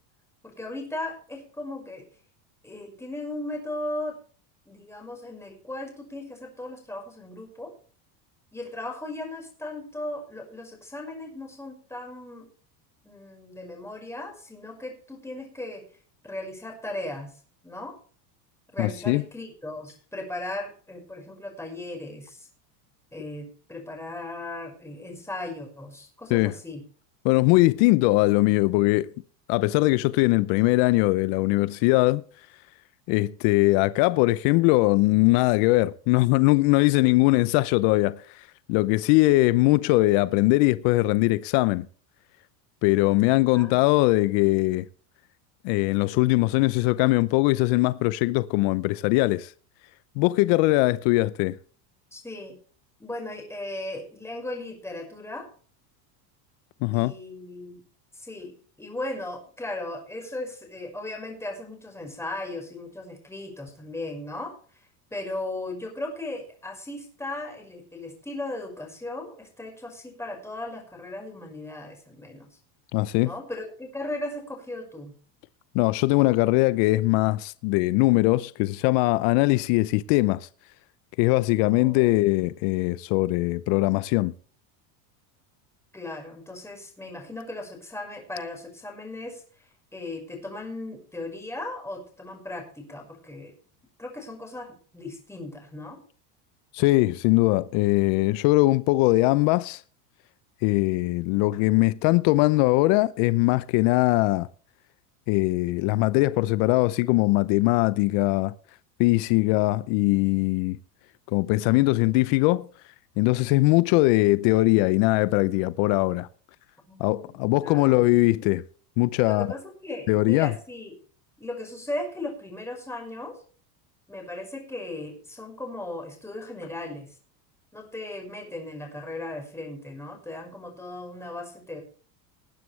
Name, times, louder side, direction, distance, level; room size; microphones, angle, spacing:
voice 1, 0.4-2.1 2.6-4.2 4.7-7.7 8.5-12.5 13.0-15.8 16.2-17.3 17.6-18.0 18.7-22.5 23.1-26.8 43.5-43.8 52.1-52.5 53.0-55.5 56.9-57.8 58.1-64.8 65.1-72.6 73.2-75.2 81.8-82.3 85.9-89.4 89.9-93.5 94.0-96.0 116.9-118.2 119.3-120.9 121.4-123.4 124.1-127.2 127.7-131.8, left 2 dB, 5° left, 5.5 m, -37 dB
voice 2, 18.8-19.2 26.3-26.5 27.2-29.1 29.5-32.2 33.1-38.2 38.7-41.9 42.8-44.8 45.6-49.5 50.2-51.6 56.8-57.1 72.9-73.3 75.7-80.5 81.2-84.3 96.7-99.8 100.6-104.5 105.3-108.5 109.0-110.8 111.3-112.7 113.2-116.3 117.0-118.6 119.0-119.5 120.1-120.5, left 20 dB, 60° left, 0.8 m, -21 dB
20.0 x 9.6 x 3.3 m
supercardioid pair, 120°, 49 cm